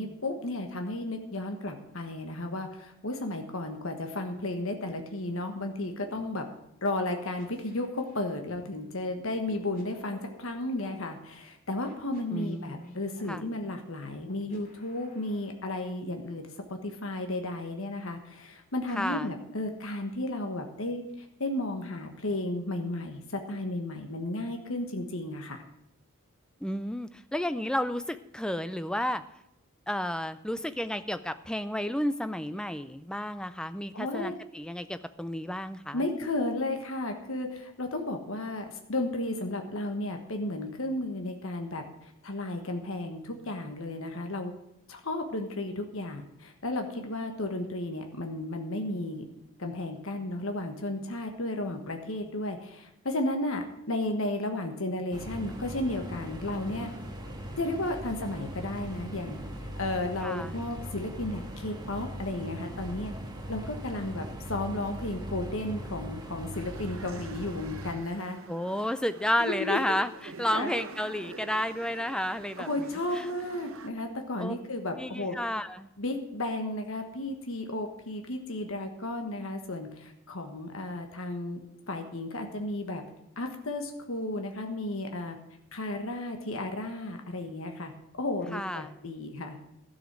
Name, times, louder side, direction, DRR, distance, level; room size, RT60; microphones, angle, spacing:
voice 1, 0.0-6.4 6.8-21.0 21.4-25.6 33.9-34.4 35.9-41.8 42.2-44.5 44.9-49.2 49.6-56.9 57.6-59.4 59.8-63.1 63.5-68.4 69.4-70.0 70.5-70.7 72.6-75.4 76.0-81.6 81.9-83.0 83.4-85.4 85.7-87.9 88.2-89.6, left 1 dB, 65° left, 5 dB, 1.3 m, -33 dB
sound 1, 6.1-6.2 7.1-8.6 9.5-11.0 11.8-13.4 14.2-15.5, left 2 dB, 40° left, 2.4 m, -53 dB
voice 2, 12.3-13.0 13.3-13.5 18.9-19.3 26.6-29.2 29.9-36.0 60.2-60.6 68.5-73.3 74.4-74.5 75.0-75.9 88.5-89.0, left 1 dB, 5° left, 12 dB, 0.4 m, -32 dB
sound 2, 55.1-67.9, equal, 20° right, 1.6 m, -40 dB
sound 3, 66.5-73.9, right 4 dB, 65° right, 0.8 m, -46 dB
12.5 x 7.2 x 7.4 m, 0.83 s
head